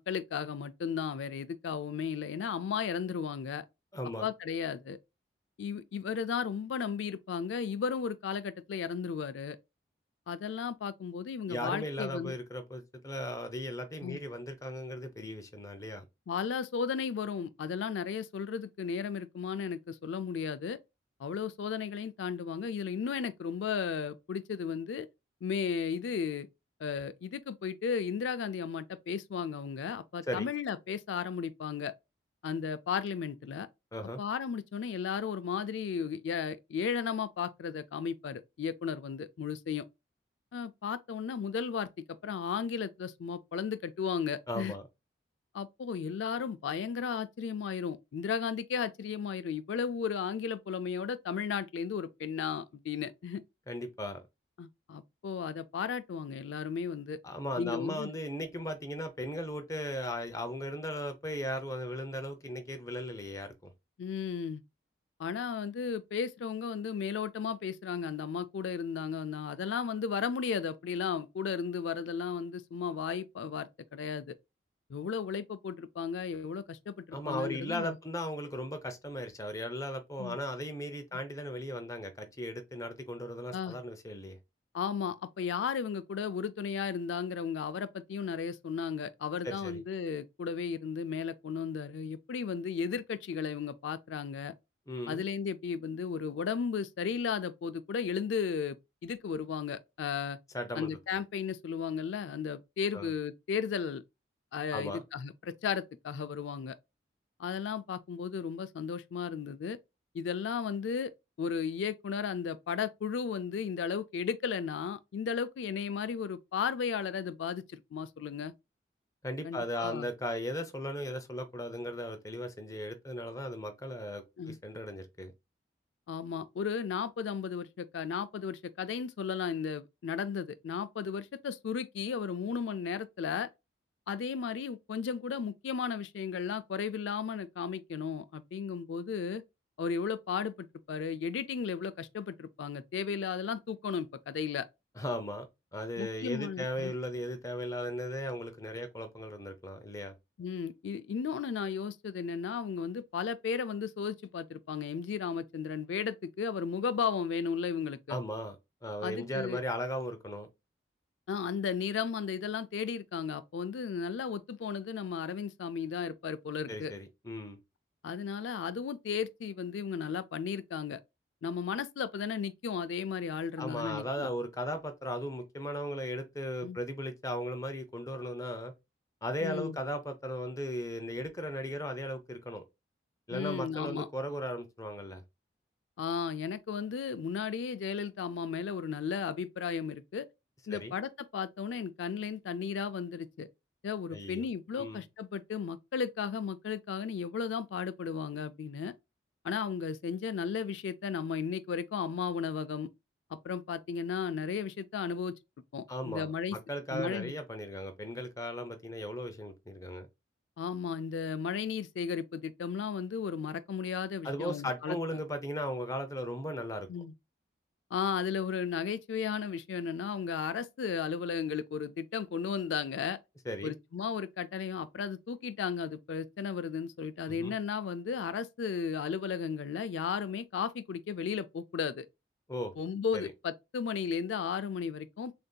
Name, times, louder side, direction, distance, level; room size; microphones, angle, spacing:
voice 1, 0.0-3.6 4.2-5.0 5.6-9.6 10.3-12.3 14.0-14.2 16.3-20.8 21.2-25.1 25.4-26.5 26.8-31.9 32.4-33.7 34.2-39.8 40.5-44.7 45.5-53.4 54.6-57.2 57.6-58.1 64.0-64.6 65.2-74.3 74.9-78.0 80.2-80.4 83.5-83.8 84.7-94.5 95.1-98.8 99.0-100.4 100.7-104.0 104.5-106.8 107.4-109.8 110.1-111.1 111.4-118.5 119.4-120.1 124.4-124.6 126.1-133.5 134.1-139.4 139.8-144.7 146.0-146.9 150.4-158.2 159.0-159.6 161.3-166.9 168.0-171.0 171.4-174.3 176.6-176.8 179.4-179.8 183.3-184.1 186.0-190.3 190.7-193.5 193.8-198.9 199.4-202.9 203.3-205.4 205.7-206.6 206.9-207.3 210.6-215.0 216.9-217.1 217.9-223.2 223.6-232.1 232.8-235.3, left 6 dB, 85° left, 0.3 m, -35 dB
voice 2, 3.9-4.3 11.5-16.0 30.3-30.5 33.9-34.2 44.5-44.8 53.7-54.2 57.2-63.7 77.1-84.4 89.4-89.8 94.9-95.2 100.5-100.9 102.9-103.1 104.7-105.0 119.2-125.3 145.0-150.1 158.1-158.6 158.8-160.5 166.7-167.6 173.6-178.7 179.2-182.6 183.3-185.2 190.7-190.9 194.1-194.5 194.8-195.0 205.9-210.1 214.2-216.9 223.5-223.8 227.3-227.5 232.5-232.7 233.1-233.3, equal, 15° left, 0.5 m, -37 dB
6.4 x 2.6 x 2.2 m
head